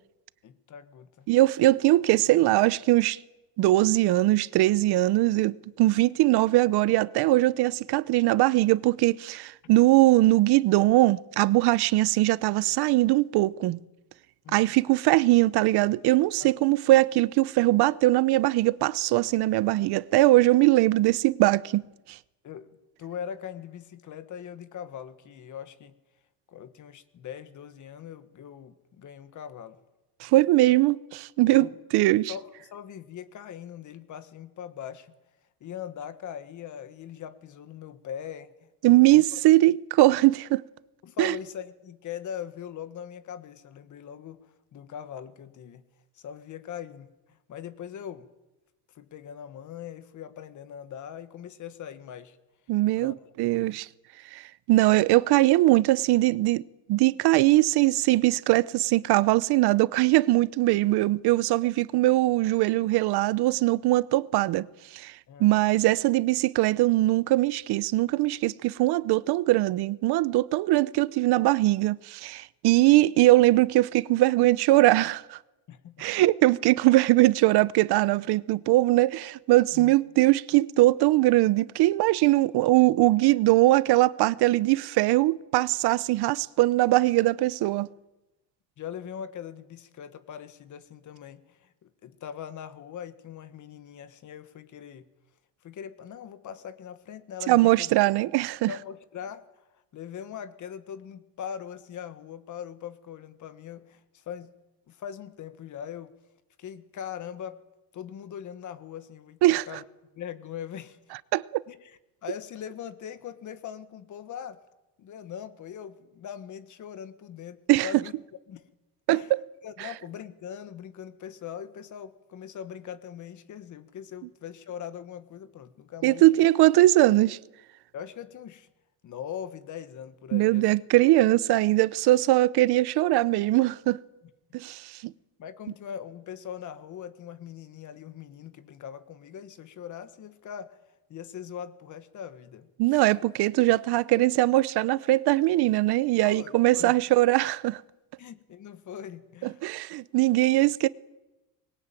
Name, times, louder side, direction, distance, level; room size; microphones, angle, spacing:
voice 1, 0.4-1.3 14.4-14.8 16.4-16.5 22.4-22.7 23.0-26.0 26.5-29.8 31.5-31.8 32.2-35.1 35.6-39.4 41.0-45.8 46.1-48.3 48.9-52.4 53.0-53.1 53.4-53.5 65.3-65.6 75.7-76.2 79.7-79.9 88.8-95.1 95.6-97.9 98.7-99.6 99.9-104.5 104.9-106.1 106.6-107.6 107.9-109.8 110.1-111.0 111.7-114.6 115.0-118.1 118.5-118.6 119.1-119.3 119.6-126.3 127.9-128.7 129.0-130.7 135.4-140.8 141.1-143.0 146.2-146.9 148.2-149.6, left 9 dB, 45° left, 1.6 m, -41 dB
voice 2, 1.3-3.2 3.6-13.8 14.5-21.8 22.1-22.2 30.2-32.3 38.8-40.6 41.2-41.3 52.7-53.9 54.3-54.4 54.7-56.6 56.9-64.7 64.9-65.1 65.4-75.4 76.0-87.9 97.5-98.7 109.4-109.6 111.3-111.6 117.7-117.9 119.1-119.2 119.8-119.9 126.0-127.4 130.3-134.0 134.5-135.1 142.8-147.8 149.4-150.9, right 17 dB, 65° right, 0.8 m, -21 dB
24.5 x 21.5 x 9.0 m
cardioid pair, 165°, 41 cm